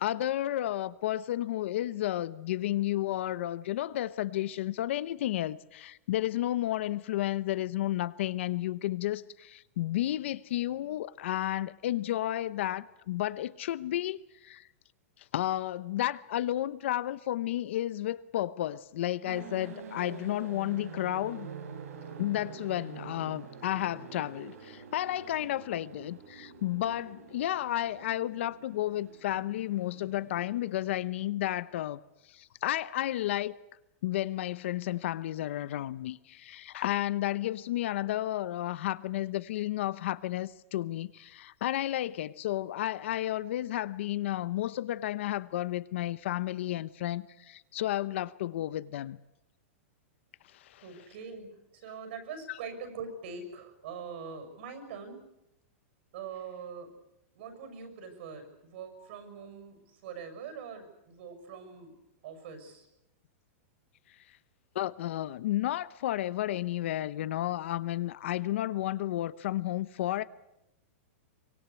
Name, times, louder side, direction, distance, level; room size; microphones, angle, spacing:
voice 1, 0.0-14.7 15.3-21.5 22.2-32.0 32.3-33.5 34.0-49.2 50.5-50.8 52.5-52.6 64.7-70.2, left 14 dB, 55° left, 0.9 m, -32 dB
sound 1, 19.2-31.0, right 5 dB, 85° right, 4.6 m, -47 dB
voice 2, 50.8-55.2 56.1-56.9 57.3-61.9 62.2-62.8, right 6 dB, 50° right, 6.4 m, -43 dB
24.0 x 23.0 x 8.4 m
supercardioid pair, 170°, 8 cm